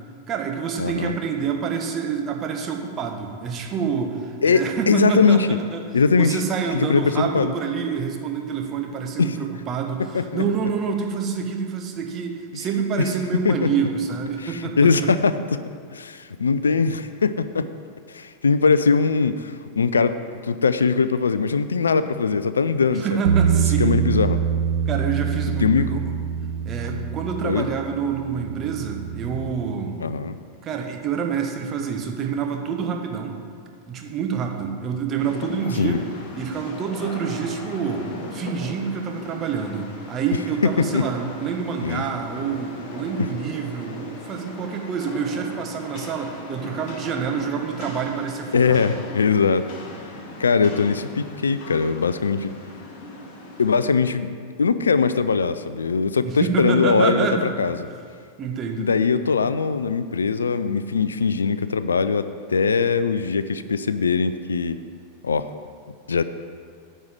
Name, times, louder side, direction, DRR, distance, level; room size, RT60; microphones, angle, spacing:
voice 1, 0.3-5.8 6.2-14.9 22.9-24.1 24.9-26.0 26.6-30.0 30.6-33.4 33.9-36.0 36.3-48.9 56.2-57.6 58.4-58.9, right 6 dB, 30° right, 3 dB, 1.2 m, -27 dB
voice 2, 0.8-1.1 4.4-5.5 5.9-6.4 6.7-7.5 9.2-9.4 10.1-10.4 13.4-13.7 14.4-15.6 15.9-17.7 18.1-23.0 23.5-24.4 25.6-25.9 26.4-26.5 27.4-27.7 30.0-30.4 35.7-36.0 40.8-41.0 41.8-42.1 48.5-49.7 50.4-52.5 53.6-54.3 54.6-57.8 58.8-64.8 65.2-65.5 66.1-66.2, left 5 dB, 70° left, 12 dB, 0.4 m, -21 dB
Bass guitar, 23.3-29.5, right 8 dB, 60° right, 0.5 m, -25 dB
Rain, 35.2-53.9, left 2 dB, 45° left, 1.6 m, -38 dB
9.5 x 5.5 x 7.6 m, 2.1 s
figure-of-eight pair, 90°, 0 cm